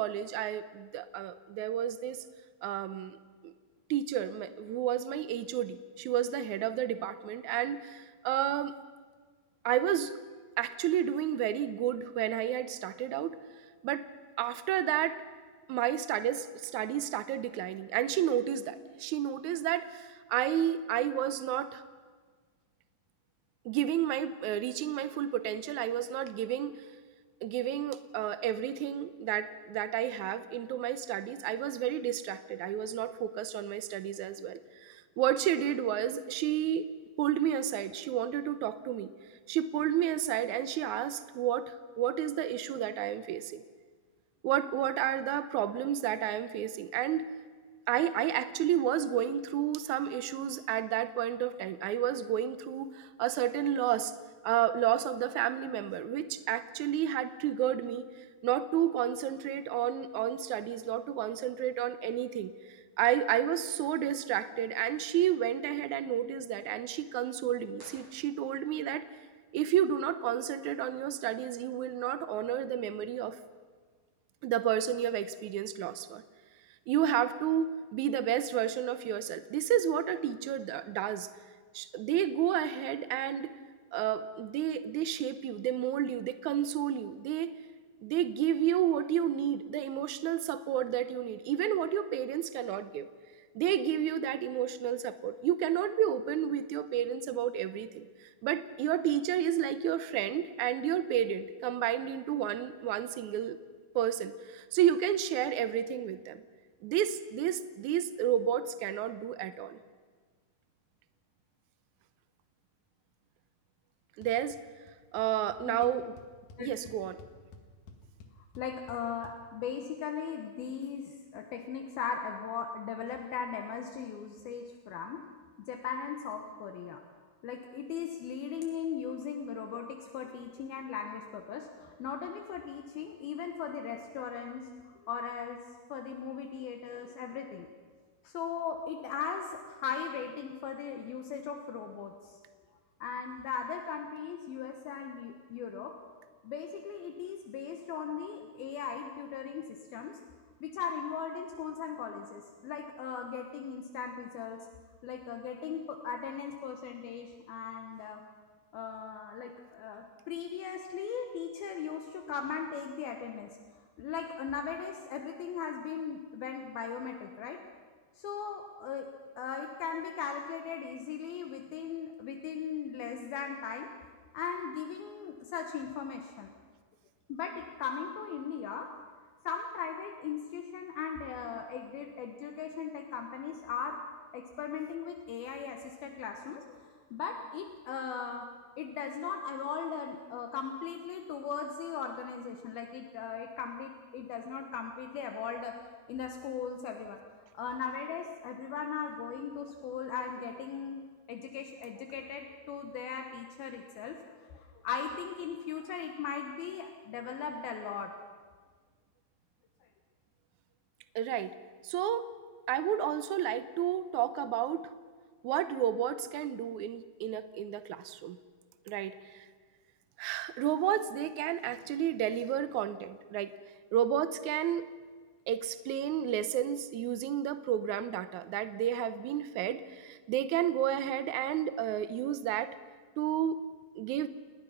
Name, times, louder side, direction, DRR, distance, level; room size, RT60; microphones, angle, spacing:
voice 1, 0.0-2.2 2.6-3.2 3.4-3.5 3.9-8.7 9.7-10.1 10.6-13.4 13.8-14.1 14.4-15.2 15.7-21.8 23.7-26.7 27.4-36.9 37.2-39.1 39.5-43.6 44.4-47.3 47.9-54.1 54.4-58.0 58.4-69.1 69.5-73.4 74.4-76.2 76.9-81.3 81.7-83.5 83.9-87.5 88.0-93.1 93.6-98.1 98.4-103.6 104.0-106.4 106.8-109.8 114.2-114.6 115.1-116.1 116.6-117.2 211.2-211.6 211.8-212.3 212.7-214.8 215.4-218.4 218.9-219.2 220.2-223.5 223.9-224.9 225.5-232.7 233.2-233.6 234.0-234.3, right 11 dB, 75° right, 12 dB, 1.8 m, -31 dB
sound 1, 67.7-68.9, right 1 dB, 35° right, 9.0 m, -55 dB
sound 2, 114.2-114.6 114.8-115.2 115.5-115.6 115.8-119.3, left 3 dB, 60° left, 3.1 m, -52 dB
voice 2, 118.4-125.2 125.7-127.0 127.4-135.6 135.9-137.7 138.2-142.4 143.0-146.0 146.4-150.2 150.6-154.6 155.0-158.2 158.7-163.5 164.0-167.6 168.2-169.1 169.4-173.9 174.3-176.5 177.3-178.9 179.4-184.0 184.3-188.5 188.8-195.8 196.1-197.2 197.5-201.0 201.3-208.1, left 7 dB, 75° left, 4 dB, 3.1 m, -38 dB
29.5 x 19.5 x 5.8 m, 1.5 s
omnidirectional pair, 4.4 m